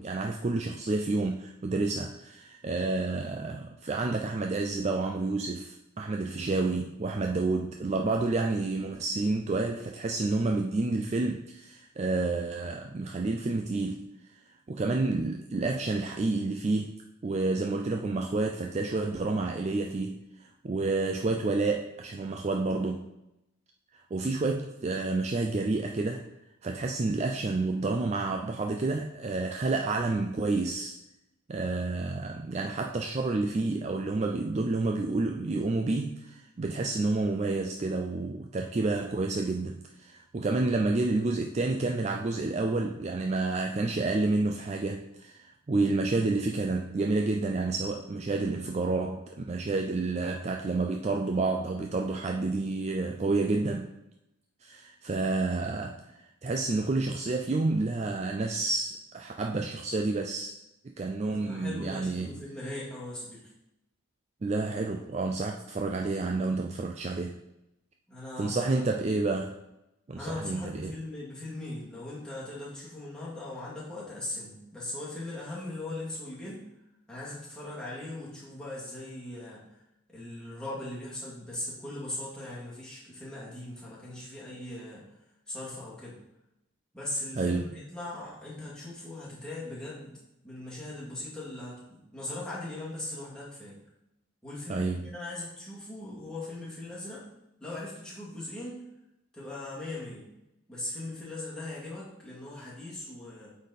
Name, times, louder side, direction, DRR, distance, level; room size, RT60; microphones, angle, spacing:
voice 1, 0.0-14.0 14.7-16.9 17.2-23.1 24.1-26.3 26.6-30.9 31.5-53.9 54.6-56.1 56.4-60.5 61.0-62.4 64.4-67.4 68.4-69.6 70.1-71.0 87.4-87.6 94.7-95.1, right 3 dB, 30° right, 3 dB, 0.4 m, -29 dB
voice 2, 61.2-63.5 68.1-69.1 70.2-76.7 77.1-79.8 80.1-85.1 85.5-86.2 86.9-93.8 94.4-97.2 97.6-98.8 99.3-100.3 100.7-103.6, left 1 dB, 5° left, -8 dB, 2.1 m, -39 dB
8.3 x 4.1 x 4.1 m, 0.89 s
head